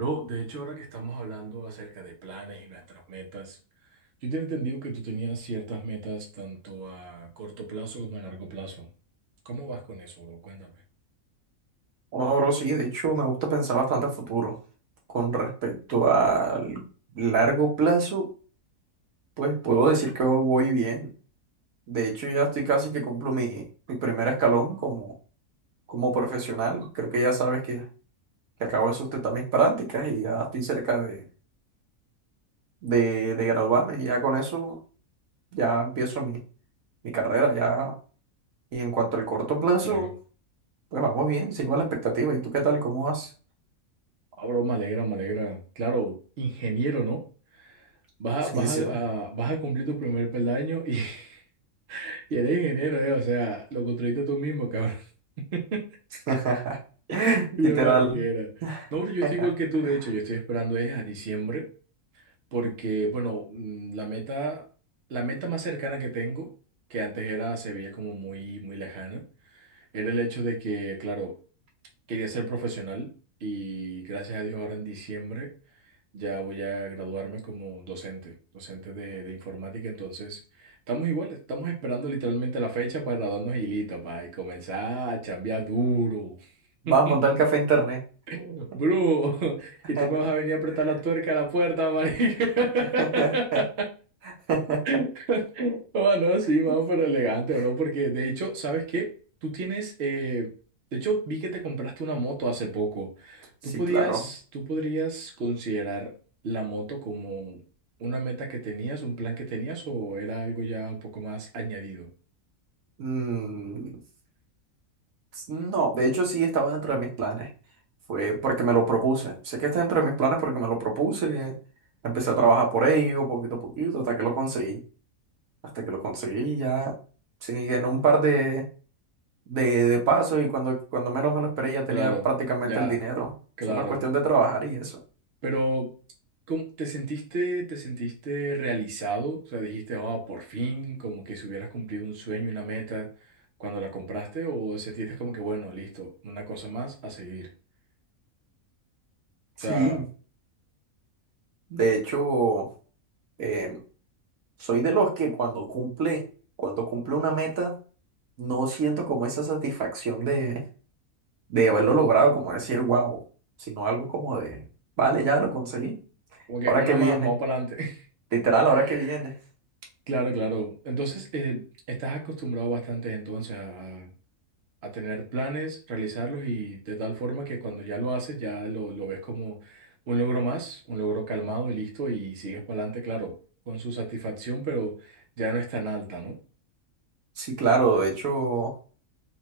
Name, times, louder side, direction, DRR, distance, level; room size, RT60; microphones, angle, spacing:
voice 1, 0.0-2.8 3.1-3.6 4.2-8.9 9.5-10.7 39.8-40.1 44.4-47.2 47.6-47.8 48.2-51.4 51.9-55.1 55.4-55.8 57.3-61.6 62.5-64.6 65.1-66.5 66.9-69.2 69.5-69.7 69.9-71.3 72.1-73.1 73.4-75.5 76.1-86.5 86.9-87.1 88.3-93.9 94.8-99.1 99.4-100.5 100.9-106.1 106.4-107.6 108.0-112.1 131.9-132.3 132.6-133.0 133.6-134.0 135.4-135.9 136.5-143.1 143.6-147.5 149.6-150.0 166.5-168.0 168.7-169.0 170.1-171.6 171.9-174.1 174.8-183.3 183.7-186.3, right 2 dB, 55° right, 1 dB, 0.9 m, -30 dB
voice 2, 12.1-14.5 15.1-16.8 17.1-18.3 19.4-21.1 21.9-25.1 25.9-27.8 28.6-31.2 32.8-34.8 35.5-36.4 37.1-37.9 38.7-40.1 40.9-43.3 48.5-48.9 56.3-56.8 57.1-58.2 58.6-58.8 59.2-59.5 59.8-60.0 86.8-88.0 90.0-90.1 93.0-93.6 94.5-94.8 103.7-104.2 113.0-113.9 115.4-117.5 118.1-121.5 122.0-124.8 125.7-126.9 127.4-128.7 129.5-133.3 133.7-134.9 149.7-150.0 151.7-152.7 153.4-153.8 154.6-156.2 156.6-157.7 158.4-160.6 161.5-163.2 163.7-164.6 165.0-165.9 166.7-167.3 168.3-169.3 187.4-188.7, right 4 dB, 70° right, 1 dB, 1.4 m, -25 dB
4.3 x 2.3 x 2.9 m, 0.37 s
omnidirectional pair, 1.5 m